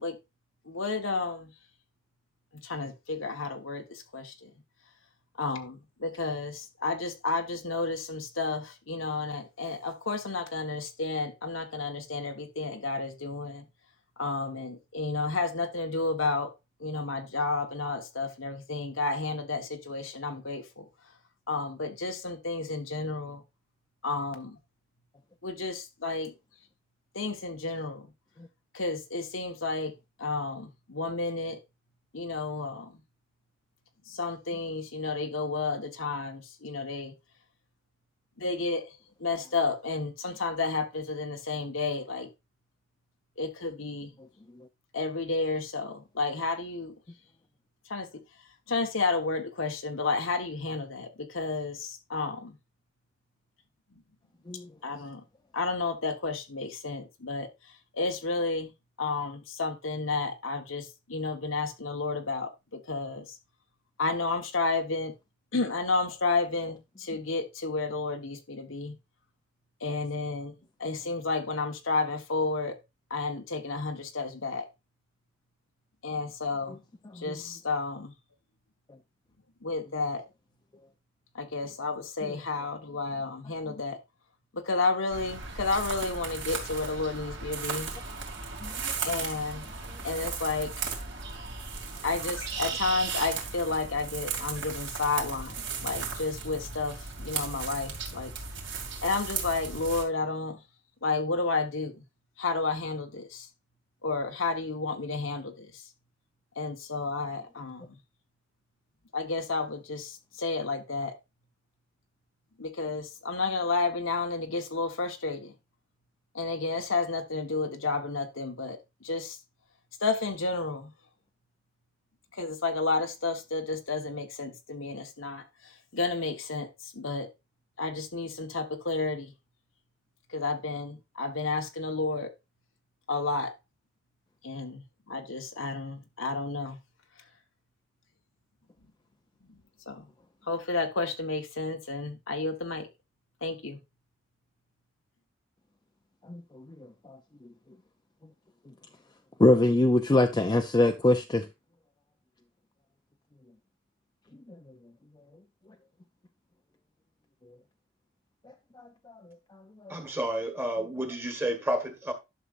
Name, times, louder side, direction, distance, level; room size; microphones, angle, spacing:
voice 1, 0.7-1.5 2.6-4.5 5.4-13.6 14.2-16.5 16.8-20.9 21.5-23.4 24.0-24.6 25.4-26.3 27.1-28.1 28.7-29.9 30.2-31.6 32.1-32.9 34.1-37.1 38.4-38.8 39.2-42.3 43.4-44.1 44.9-46.9 47.9-48.1 48.7-52.6 54.8-55.2 55.5-57.5 57.9-58.7 59.0-63.4 64.0-65.1 65.5-68.9 69.8-70.5 70.8-72.7 73.1-74.7 76.0-76.8 77.2-78.1 79.6-80.2 81.3-84.0 84.5-87.9 89.0-89.6 90.0-90.7 92.0-98.3 99.0-100.6 101.0-102.0 102.4-103.5 104.0-105.7 106.6-107.9 109.1-111.1 112.6-115.5 116.3-118.8 119.0-119.4 120.0-120.9 122.3-125.4 125.9-126.7 126.9-127.3 127.8-129.3 130.3-132.3 133.1-133.5 134.4-134.8 135.1-136.8 139.9-140.0 140.5-142.9 143.4-143.8, left 3 dB, 90° left, 1.4 m, -31 dB
sound 1, 85.1-100.0, right 5 dB, 65° right, 2.6 m, -36 dB
voice 2, 88.6-88.9 146.3-146.6 149.4-151.5 159.8-160.0, left 2 dB, 20° left, 0.5 m, -23 dB
voice 3, 159.9-162.1, right 1 dB, 10° right, 1.5 m, -31 dB
11.0 x 6.3 x 2.6 m
head